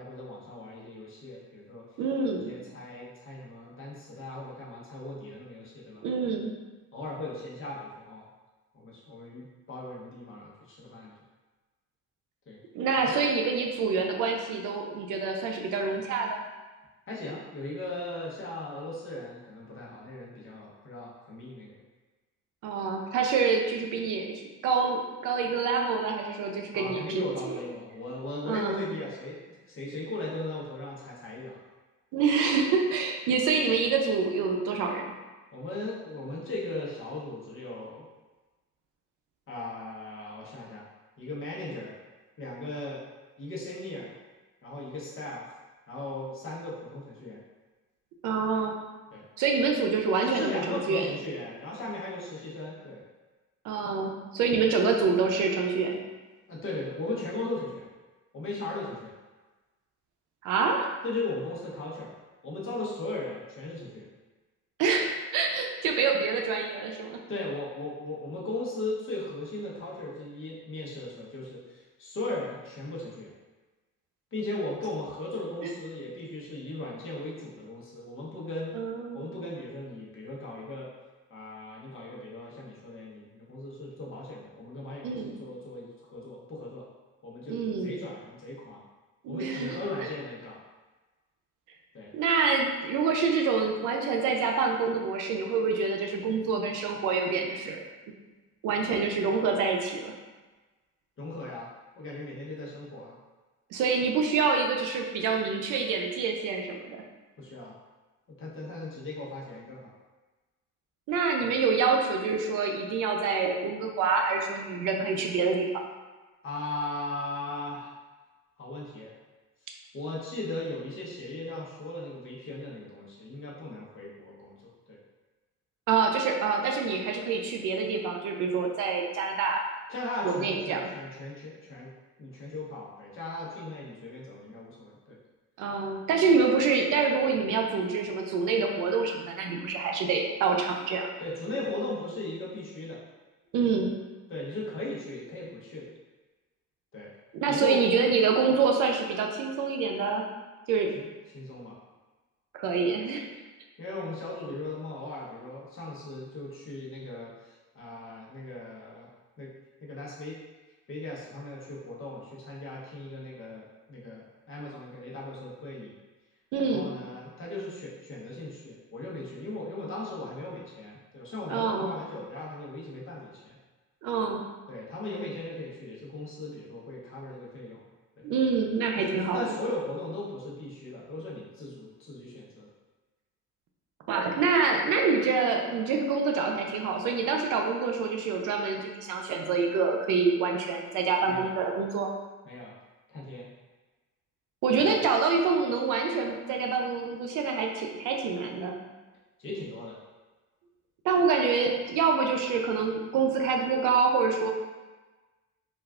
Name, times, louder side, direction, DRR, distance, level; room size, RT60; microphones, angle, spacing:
voice 1, 0.0-1.8 2.5-6.0 6.9-8.3 8.7-11.1 12.5-12.6 13.0-13.2 17.1-21.8 26.7-31.6 35.5-38.0 39.5-40.9 41.2-41.9 42.4-43.0 43.4-44.1 44.6-45.5 45.9-47.4 49.1-49.2 50.2-53.0 56.5-57.8 58.3-59.1 61.0-62.1 62.4-64.1 67.3-73.3 74.3-78.8 79.1-80.9 81.3-86.9 87.2-88.8 89.3-90.6 91.9-92.1 101.2-101.7 102.0-103.2 107.4-107.8 108.4-109.9 116.4-117.9 118.6-119.2 119.9-125.0 129.9-131.9 132.2-135.2 141.2-143.0 144.3-145.9 146.9-147.1 147.5-147.8 150.9-151.1 151.3-151.8 153.8-159.1 159.4-159.5 159.8-160.4 160.9-166.0 166.7-173.6 174.7-177.8 178.2-178.3 178.9-182.7 191.3-191.5 192.4-192.7 193.1-193.5 194.8-194.9 199.4-200.0, left 2 dB, 45° left, -4 dB, 0.8 m, -38 dB
voice 2, 2.0-2.5 6.0-6.5 12.7-16.4 22.6-27.6 28.5-28.8 32.1-35.1 48.2-48.8 49.4-51.1 53.6-56.0 60.4-60.9 64.8-67.2 75.6-75.7 78.7-79.3 85.0-85.4 87.5-87.9 89.2-90.1 92.1-97.8 98.6-100.1 103.7-107.0 111.1-115.7 125.9-129.6 130.2-130.9 135.6-141.1 143.5-143.9 147.4-150.3 150.7-151.0 152.5-153.3 166.5-166.9 171.5-171.9 174.0-174.4 178.2-179.5 184.1-192.1 194.6-198.8 201.0-204.5, right 5 dB, 90° right, 2 dB, 0.5 m, -27 dB
3.3 x 2.4 x 2.3 m, 1.2 s
cardioid pair, 90°, 30 cm